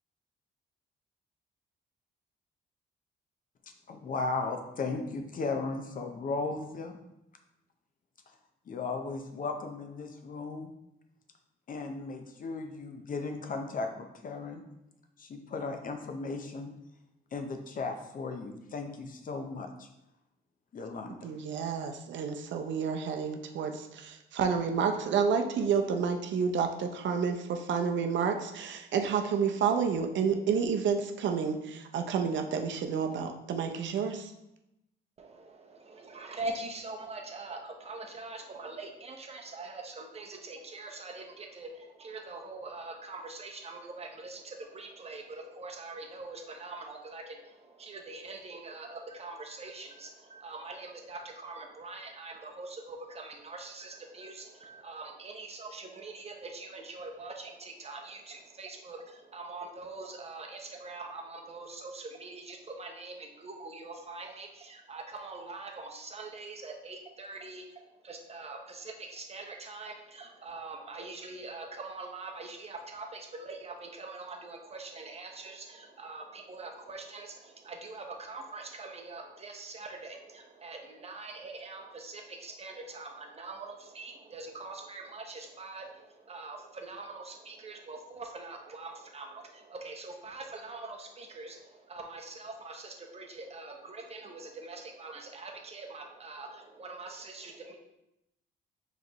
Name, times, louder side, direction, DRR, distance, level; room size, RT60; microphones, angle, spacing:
voice 1, 3.9-6.9 8.7-10.7 11.7-14.6 15.2-16.7 17.3-19.9 20.7-21.3, left 3 dB, 45° left, 5 dB, 0.6 m, -36 dB
voice 2, 21.2-34.3, right 6 dB, 70° right, 5 dB, 0.5 m, -30 dB
voice 3, 35.2-97.8, right 3 dB, 30° right, 2 dB, 0.8 m, -43 dB
5.0 x 3.1 x 2.9 m, 0.86 s
cardioid pair, 90°, 20 cm